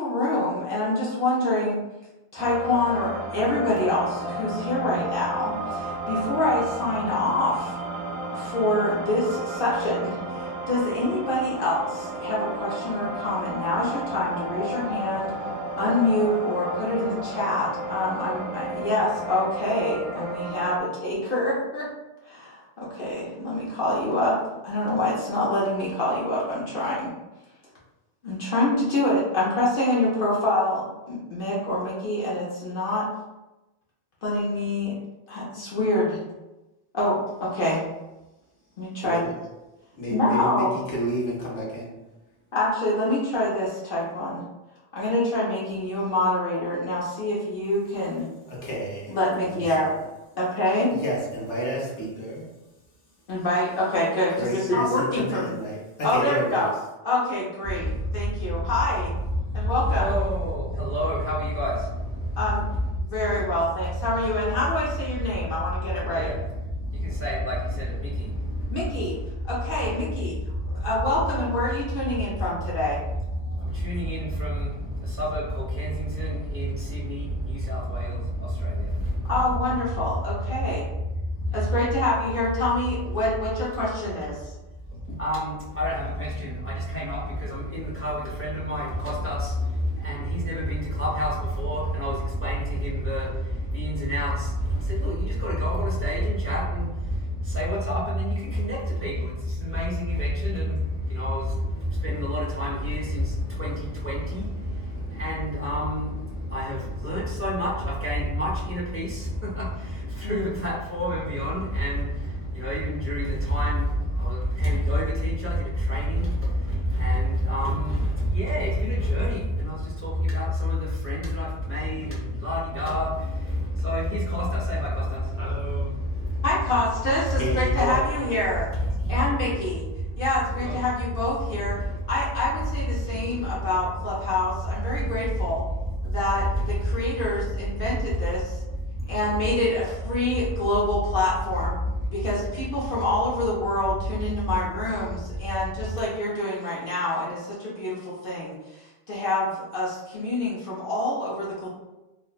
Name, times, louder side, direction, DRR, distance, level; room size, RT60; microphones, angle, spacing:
voice 1, 0.0-1.8 2.3-7.8 8.3-21.9 22.3-24.4 24.6-27.1 28.2-33.1 34.2-35.0 35.3-36.2 36.9-37.8 38.8-39.2 40.1-40.7 42.5-44.4 44.9-48.3 49.1-49.9 50.3-51.0 53.3-55.4 56.0-56.7 57.0-59.1 59.5-60.1 62.4-62.7 63.0-66.3 68.7-69.2 69.4-70.3 70.7-73.0 79.3-80.9 81.5-84.5 110.2-110.5 126.4-128.7 129.1-129.8 130.2-131.8 132.1-135.6 136.0-138.6 139.1-141.8 142.1-151.7, left 1 dB, 55° left, -6 dB, 0.8 m, -26 dB
sound 1, 2.4-20.8, right 1 dB, 55° right, 0.7 m, -33 dB
voice 2, 39.0-39.3 40.0-41.9 48.5-49.2 49.4-50.0 50.9-52.5 54.3-56.7 127.4-128.1, equal, 75° left, -4 dB, 1.2 m, -30 dB
voice 3, 57.6-58.8 59.1-63.6 64.0-64.5 65.2-71.3 71.8-81.9 84.6-127.0 127.2-127.9 128.5-132.1 132.6-139.6 140.2-140.6 141.1-141.2 141.6-143.1 143.6-143.7 144.2-144.7 145.0-146.1, equal, 15° left, -7 dB, 0.5 m, -28 dB
3.1 x 2.0 x 2.3 m, 0.98 s
omnidirectional pair, 1.2 m